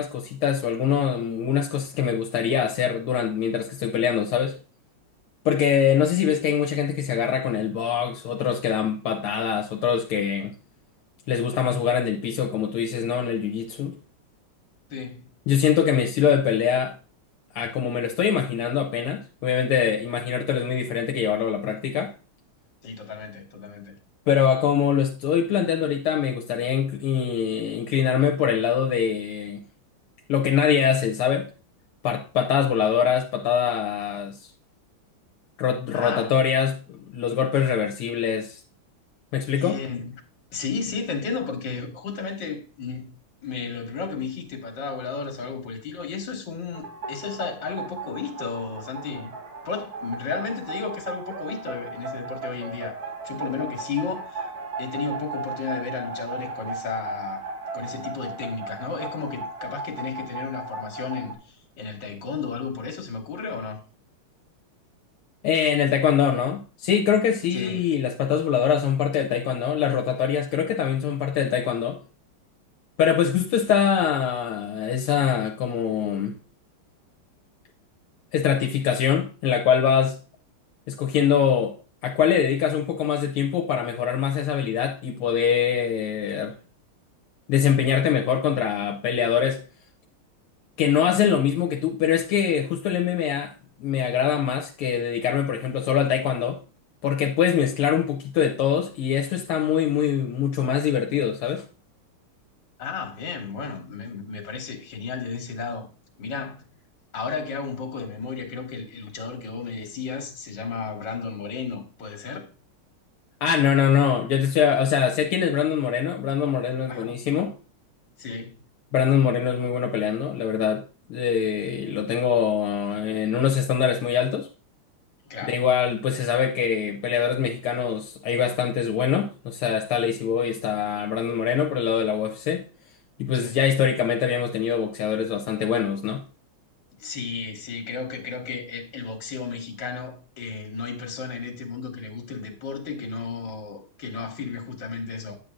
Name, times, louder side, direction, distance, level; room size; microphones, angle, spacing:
voice 1, 0.0-4.6 5.5-10.5 11.3-14.0 15.5-17.0 17.6-22.1 24.3-29.6 30.3-31.5 32.0-34.5 35.6-38.6 39.3-39.8 65.4-72.0 73.0-76.3 78.3-80.2 80.9-81.7 82.0-86.6 87.5-89.6 90.8-93.5 93.8-96.6 97.0-101.6 113.4-117.5 118.9-120.8 121.1-124.5 125.4-132.6 133.2-136.2, left 8 dB, 80° left, 1.6 m, -23 dB
voice 2, 14.9-15.2 22.8-24.0 35.9-36.4 39.5-40.2 40.5-43.2 43.4-49.3 49.7-53.0 53.2-54.4 54.8-57.5 57.7-63.8 67.5-67.8 102.8-105.9 106.2-106.6 107.1-112.5 116.9-117.1 118.2-118.5 125.3-125.6 133.4-133.6 137.0-145.4, left 5 dB, 60° left, 2.0 m, -33 dB
sound 1, 46.7-61.3, right 3 dB, 80° right, 2.2 m, -36 dB
10.0 x 7.9 x 2.5 m
omnidirectional pair, 2.4 m